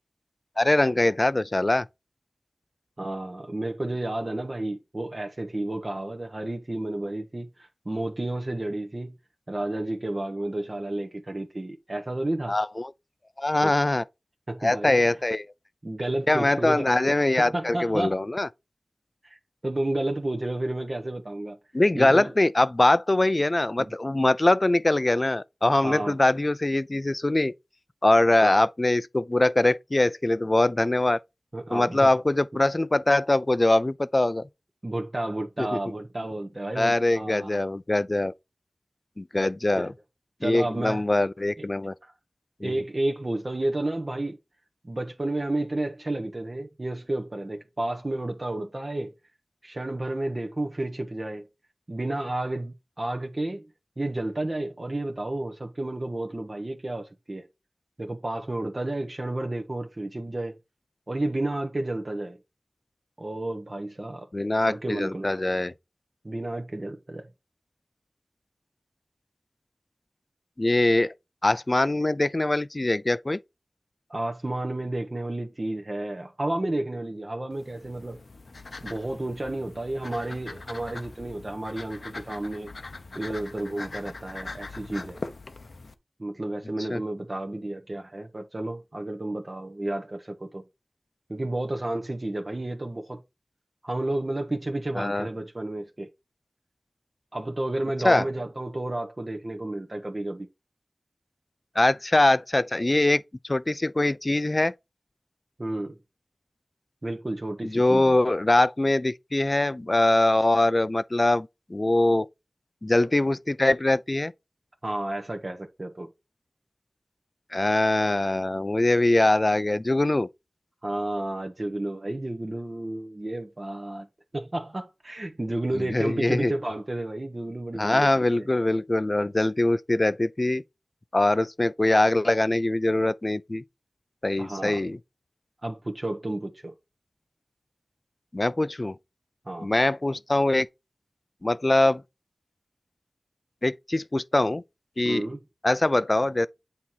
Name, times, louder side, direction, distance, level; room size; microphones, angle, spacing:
voice 1, 0.6-1.9 12.5-12.9 13.4-14.0 14.6-15.5 16.3-18.5 21.7-27.5 28.0-31.2 31.7-34.5 35.6-35.8 36.7-38.3 39.2-39.9 40.4-41.9 42.6-42.8 64.3-65.7 70.6-71.1 71.4-73.4 86.9-87.0 94.9-95.3 98.0-98.2 101.8-104.7 107.6-112.3 112.8-114.3 117.5-120.3 125.8-126.5 127.8-130.6 131.1-133.6 134.2-135.0 138.3-138.9 139.6-140.7 141.4-142.0 143.6-144.6 145.0-145.3 145.6-146.5, left 2 dB, 40° left, 0.5 m, -23 dB
voice 2, 3.0-9.1 9.5-12.6 13.6-13.7 14.5-15.0 15.8-16.9 17.2-18.2 19.2-21.6 21.9-22.3 23.8-23.9 25.8-26.2 28.4-28.5 31.5-32.1 34.8-37.7 39.8-39.9 40.4-41.0 42.0-42.1 42.6-44.4 44.8-49.1 49.6-51.5 51.9-53.7 54.0-57.5 58.0-60.6 61.1-62.4 63.2-64.3 64.7-65.4 66.2-67.3 74.1-78.2 78.8-82.7 83.1-85.2 86.2-90.6 91.3-93.2 93.8-96.1 97.3-100.5 105.6-106.0 107.0-108.2 114.8-116.1 120.8-124.1 124.3-128.1 134.4-134.8 135.6-136.7 139.5-139.7 145.0-145.4, right 1 dB, 45° right, 1.1 m, -31 dB
sound 1, 77.5-85.9, left 3 dB, 75° left, 0.8 m, -41 dB
8.4 x 3.0 x 5.6 m
wide cardioid pair, 40°, 0 cm